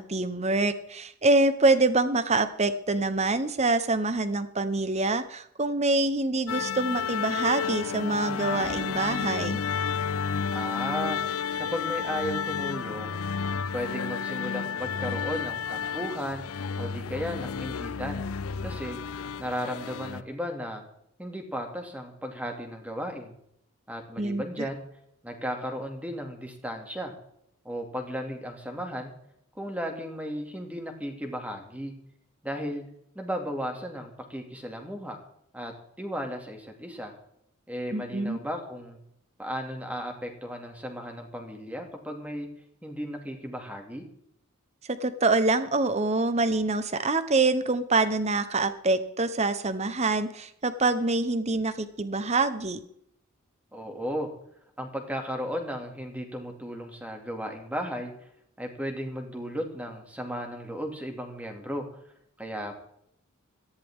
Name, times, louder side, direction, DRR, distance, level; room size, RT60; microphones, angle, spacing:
voice 1, 0.0-9.6 24.2-24.4 37.9-38.4 44.9-52.8, right 3 dB, 30° right, 12 dB, 1.0 m, -25 dB
sound 1, 6.5-20.2, left 6 dB, 85° left, 0.6 m, -31 dB
voice 2, 10.5-11.2 11.7-13.2 13.7-16.4 16.8-18.3 18.6-19.0 19.4-20.8 21.2-23.3 23.9-24.8 25.2-27.1 27.6-29.1 29.6-31.9 32.4-32.8 33.1-35.2 35.5-37.1 37.7-39.0 39.4-42.5 42.8-44.0 53.7-54.3 54.8-58.1 58.6-61.8 62.4-62.7, equal, 5° right, 3 dB, 2.4 m, -35 dB
18.0 x 14.5 x 3.7 m, 0.74 s
head